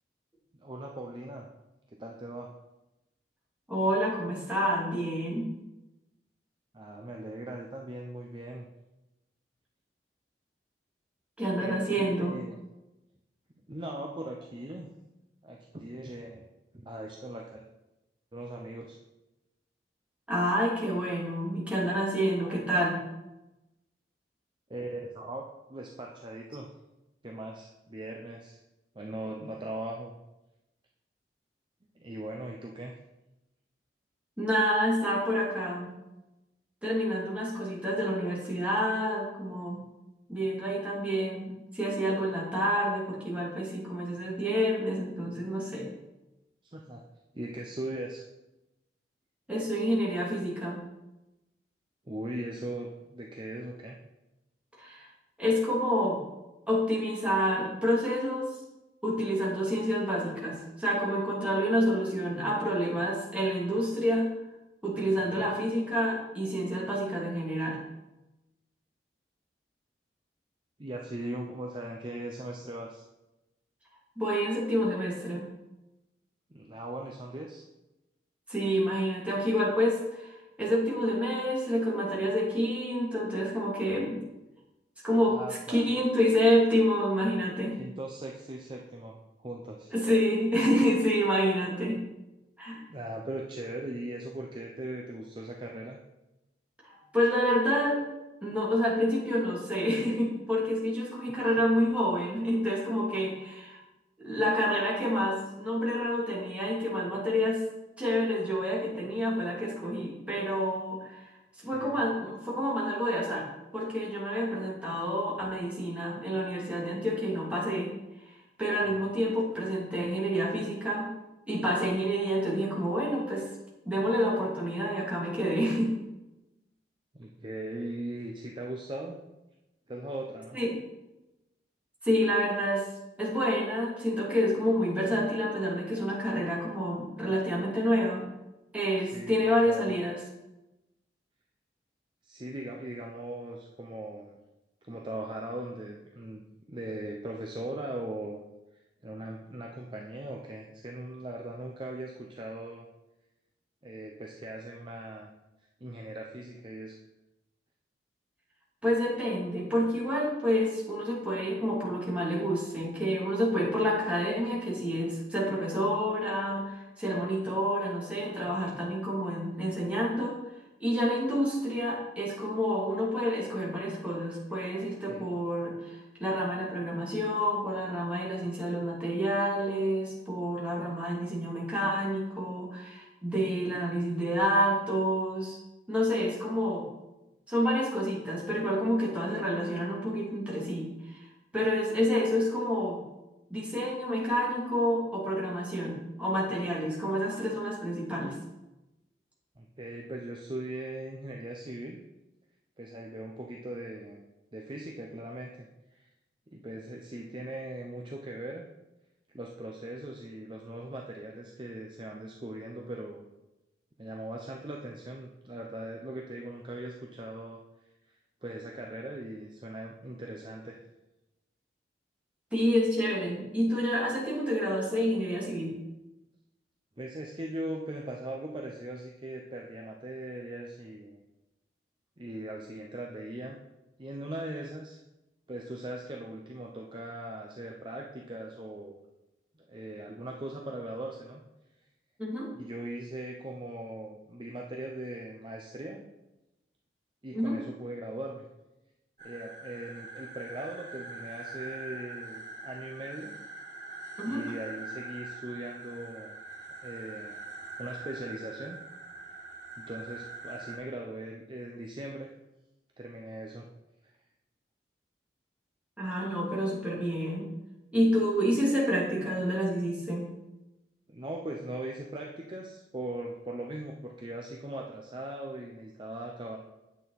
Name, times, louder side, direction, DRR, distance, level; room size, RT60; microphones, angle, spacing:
voice 1, 0.5-1.5 2.0-2.5 6.7-8.6 11.6-12.6 13.7-14.9 15.4-16.4 16.7-17.6 18.3-19.0 22.4-22.6 24.7-25.4 25.7-26.7 27.2-28.6 28.9-30.1 32.0-33.0 46.6-47.0 47.3-48.2 52.1-54.0 65.2-65.5 70.8-73.0 76.5-77.6 85.2-85.9 87.8-89.9 92.9-96.0 101.4-101.7 111.7-112.0 118.8-119.0 127.1-129.2 129.9-130.6 139.1-139.8 142.2-144.4 144.9-146.4 146.7-148.4 149.0-152.9 153.8-155.3 155.8-157.0 175.1-175.3 199.6-202.0 202.8-204.2 204.5-205.7 205.9-206.1 206.5-208.7 209.3-213.2 214.0-217.6 218.4-220.8 227.0-231.2 232.2-233.6 234.0-235.0 235.5-239.0 239.7-241.4 242.5-246.0 247.2-248.4 249.2-253.3 254.2-256.3 256.8-257.4 257.8-258.8 259.8-262.3 263.0-263.7 271.1-276.6, right 1 dB, 30° right, 1 dB, 0.7 m, -39 dB
voice 2, 3.7-5.6 11.4-12.4 20.3-23.0 34.4-35.9 36.8-39.8 40.3-45.9 49.5-50.8 54.8-55.1 55.4-56.2 56.7-58.5 59.0-64.3 64.8-67.8 74.2-75.5 78.5-84.2 85.0-87.7 89.9-92.0 92.6-92.8 97.1-98.0 98.4-103.8 104.2-107.6 108.0-111.3 111.6-113.5 113.7-117.9 118.2-121.1 121.5-123.4 123.8-125.9 130.5-130.7 132.0-132.8 133.2-138.3 138.7-140.2 158.8-170.4 170.8-185.6 185.9-186.9 187.5-191.3 191.5-193.0 193.5-198.4 222.5-225.7 242.2-242.5 247.3-247.6 254.2-254.4 266.0-267.5 267.9-270.2, equal, 5° right, -5 dB, 2.7 m, -28 dB
sound 1, 249.2-260.8, right 2 dB, 45° right, 2.4 m, -43 dB
9.4 x 8.0 x 4.2 m, 0.97 s
head